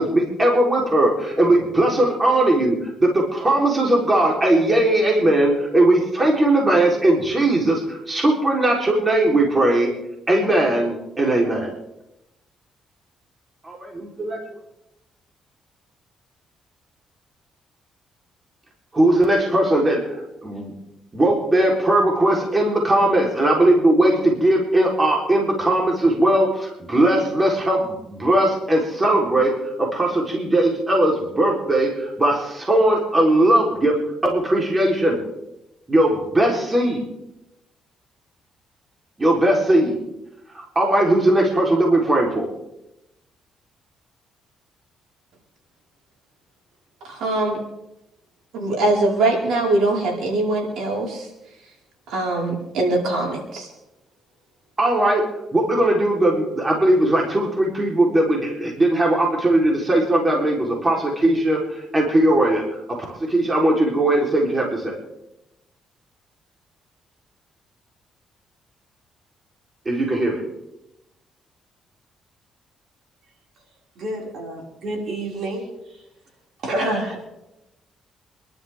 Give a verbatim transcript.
be ever with her. And we bless and honor you that the promises of God are yea, amen. And we thank you in advance in Jesus' supernatural name we pray. Amen and amen. All right, who's the next one? Who's the next person that wrote their prayer requests in the comments? And I believe the way to give in, uh, in the comments as well. Bless, let's help bless and celebrate Apostle T J Ellis' birthday by sowing a love gift of appreciation. Your best seed. Your best seed. All right, who's the next person that we're praying for? Um, as of right now, we don't have anyone else um, in the comments. All right, what we're going to do, the, I believe it was like two or three people that we didn't have an opportunity to say something. I believe it was Apostle Keisha and Peoria. Apostle Keisha, I want you to go ahead and say what you have to say. If you can hear me. Good, uh, good evening.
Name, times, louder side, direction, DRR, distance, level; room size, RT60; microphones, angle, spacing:
voice 1, 0.0-9.9 10.3-11.7 13.6-14.4 18.9-20.1 20.4-20.7 21.1-35.2 35.9-37.0 39.2-40.0 40.5-42.5 54.8-62.6 62.9-65.0 69.9-70.4, right 1 dB, 25° right, -1 dB, 4.0 m, -19 dB
voice 2, 47.0-47.6 48.5-51.3 52.1-53.7, right 2 dB, 80° right, -2 dB, 5.0 m, -22 dB
voice 3, 74.0-75.6 76.6-77.2, right 1 dB, 65° right, -2 dB, 5.9 m, -27 dB
27.5 x 12.0 x 3.7 m, 0.90 s
cardioid pair, 90°, 0 cm